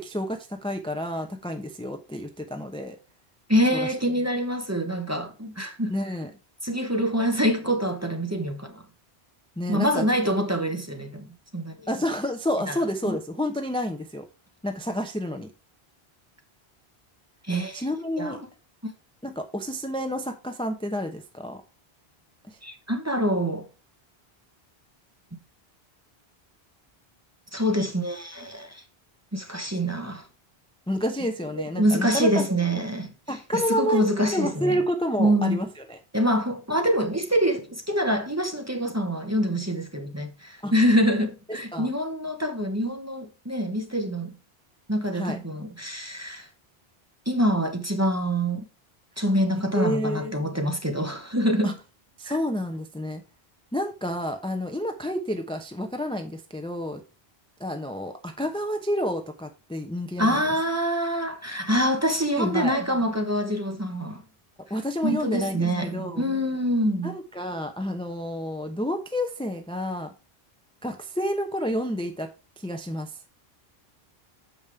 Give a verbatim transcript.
希少価値高いから高いんですよって言ってたので、そうらえー、気にしいです。なります。なんか、ね次古本屋さん行くことあったら見てみようかな。え、ねえ、まあ、まずなんか、ないと思った方がいいですよね。でも、そんなあ、にそう、好そう、そうです、そうきなら。です。本当にないんですよ。なんか探してるのに。えー、ちなみいや、になんかおすすめの作家さんって誰ですか？なんだろう。そうですね。難しいな。難しいですよね。なん難かなかなかしいですね。作家のすごく名前難しいですね。忘れることもありまうん。すよね。で、まあ、ほまあでもミステリー好きなら東野圭吾さんは読んでほしいですけどね。あ、です日か。本の多分、日本のね、ミステリーの中でははい。多分、今は一番著名な方えなのかなってー、思ってますけど。あ、そうなんですね。なんか、あの、今書いてるかしわからないんですけど、あの、赤川次郎とかって人気じゃなかったですか？あーあー、私つい読んでない前。かも、赤川次郎さんは。私も読んで本当ですないんですけね。うど、なん。んか、あの、同級生が学生の頃読んでいた気がします。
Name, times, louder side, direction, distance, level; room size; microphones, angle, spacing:
voice 1, 0.0-3.0 5.9-6.3 9.6-10.0 11.9-14.2 14.6-15.5 17.7-18.4 19.2-21.6 22.5-22.6 30.9-32.4 33.3-34.0 34.3-36.0 40.6-40.7 41.7-41.9 45.1-45.4 49.7-50.4 51.6-51.7 52.2-53.2 53.7-57.0 57.6-60.3 62.4-62.8 64.7-66.2 67.0-70.1 70.8-72.3 72.6-73.1, equal, 5° left, 0.7 m, -29 dB
voice 2, 3.5-5.9 6.6-8.8 9.7-11.9 12.7-12.8 13.0-13.2 17.5-17.8 18.2-18.5 18.8-18.9 22.6-23.7 27.5-28.8 29.3-30.2 31.5-33.1 33.5-34.8 35.2-35.6 36.1-44.4 44.9-46.5 47.3-48.7 49.2-51.8 60.2-64.2 65.0-67.2, equal, 15° right, 1.0 m, -25 dB
7.3 x 5.4 x 4.7 m
omnidirectional pair, 1.0 m